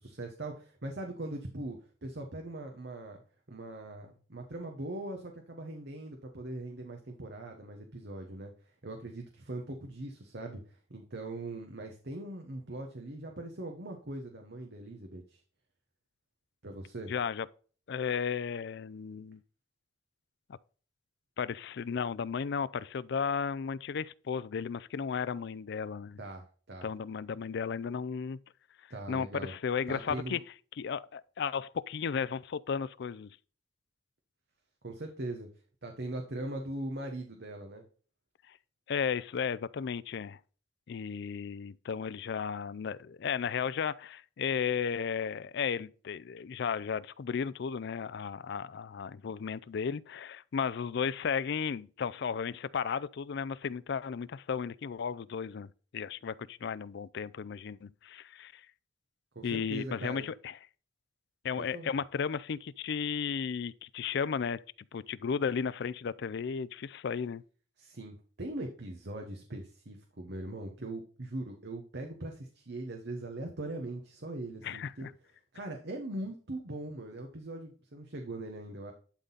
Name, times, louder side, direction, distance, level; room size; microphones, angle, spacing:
voice 1, 0.0-3.2 3.5-15.4 16.6-17.1 26.2-26.9 28.9-29.5 29.9-30.4 34.8-35.5 35.8-37.8 59.3-60.3 61.6-61.9 67.8-75.1 75.5-78.9, right 1 dB, 65° right, 1.2 m, -41 dB
voice 2, 17.1-17.5 17.9-19.4 21.4-26.2 26.8-28.4 29.1-30.4 30.8-33.3 38.9-40.4 40.9-58.6 59.4-60.5 61.4-64.6 64.9-67.4 74.6-75.1, left 6 dB, 65° left, 0.4 m, -34 dB
11.5 x 3.9 x 4.0 m
head